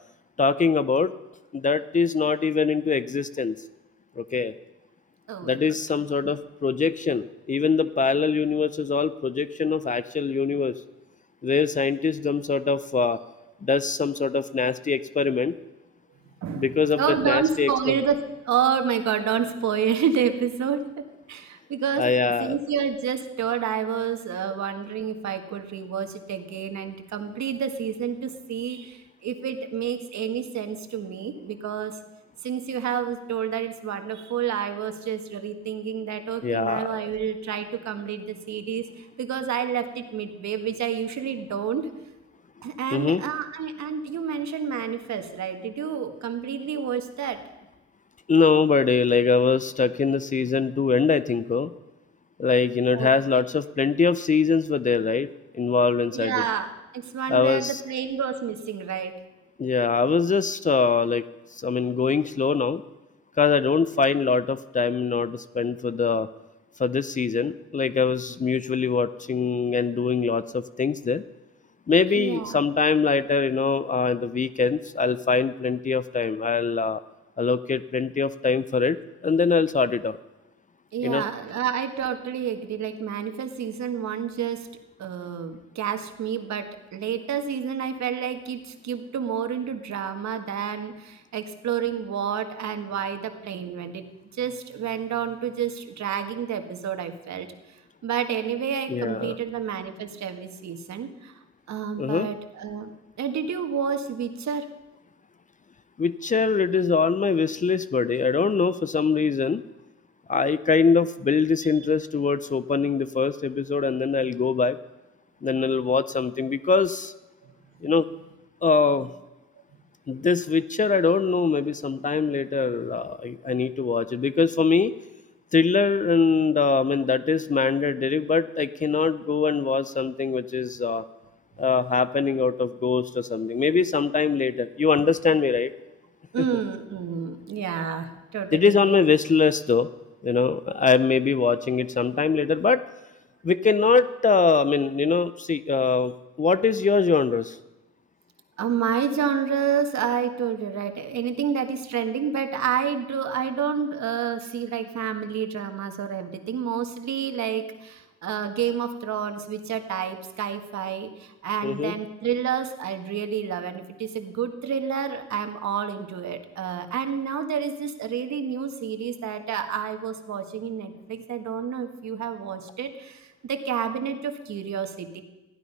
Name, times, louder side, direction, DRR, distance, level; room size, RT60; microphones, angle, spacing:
voice 1, 0.4-1.1 1.5-3.6 4.2-4.5 5.4-10.8 11.4-13.2 13.6-15.5 16.5-17.7 22.0-22.6 36.4-37.0 42.9-43.2 48.3-51.7 52.4-55.3 55.5-56.4 57.3-57.8 59.6-61.3 61.5-62.8 63.4-66.3 66.8-71.2 71.9-77.0 77.4-80.2 81.0-81.2 98.9-99.4 102.0-102.3 106.0-109.6 110.3-114.8 115.4-117.1 117.8-118.1 118.6-119.1 120.1-124.9 125.5-131.0 131.6-135.7 138.5-139.9 140.2-142.8 143.4-146.1 146.4-147.6 161.6-161.9, left 5 dB, 25° left, 16 dB, 0.5 m, -23 dB
voice 2, 5.3-5.6 6.2-6.3 16.4-16.7 17.0-20.9 21.3-22.1 22.4-32.0 32.4-41.9 42.6-47.4 52.9-53.4 56.1-59.1 72.1-72.6 80.9-84.7 85.0-94.0 94.3-97.5 98.0-101.3 101.7-102.9 103.2-104.8 136.3-139.0 148.6-175.2, right 8 dB, 65° right, 7 dB, 1.7 m, -29 dB
15.0 x 12.0 x 5.5 m, 1.0 s
cardioid pair, 90°, 30 cm